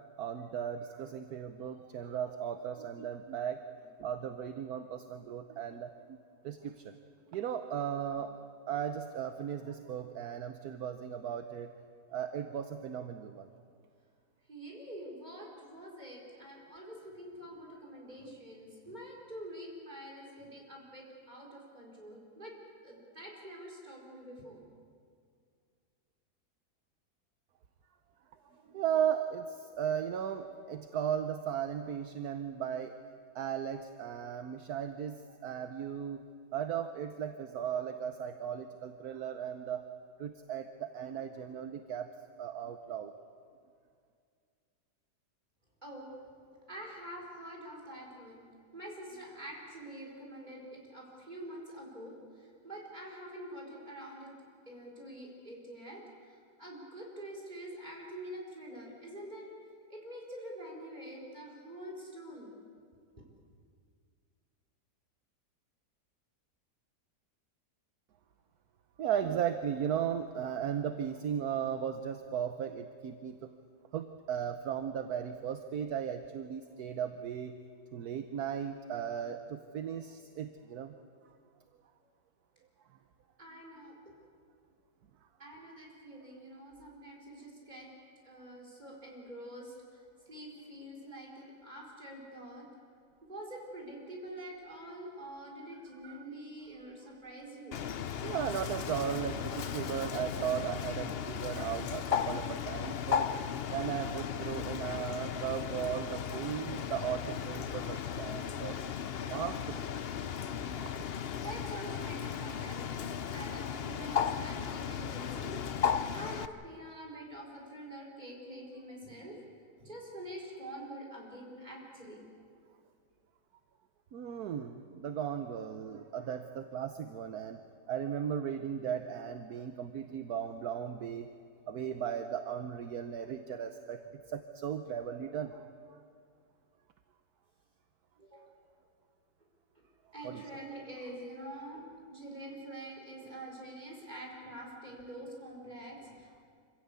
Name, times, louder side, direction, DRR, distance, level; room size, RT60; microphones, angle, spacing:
voice 1, 0.2-3.6 4.0-6.2 6.4-7.0 7.3-8.4 8.7-11.7 12.1-13.5 28.7-32.9 33.3-36.2 36.5-39.8 40.2-42.1 42.4-43.1 69.0-73.5 73.9-77.6 77.9-80.9 96.0-96.2 98.2-103.3 103.7-108.8 109.3-110.0 119.3-119.4 124.1-127.6 127.9-131.3 131.7-134.0 134.3-136.0 140.2-140.4, right 9 dB, 70° right, 8 dB, 1.3 m, -36 dB
voice 2, 14.5-22.5 22.8-24.6 28.4-28.8 45.8-46.1 46.7-48.5 48.7-54.3 54.7-59.4 59.9-62.5 63.2-63.3 83.4-84.1 85.4-87.9 88.2-92.7 93.3-97.8 111.4-119.4 119.8-122.2 138.2-138.5 139.7-139.8 140.1-146.5, right 1 dB, 25° right, -2 dB, 4.6 m, -46 dB
Bird, 97.7-116.5, left 7 dB, 60° left, 0.6 m, -36 dB
26.0 x 16.0 x 8.4 m, 2.2 s
omnidirectional pair, 1.8 m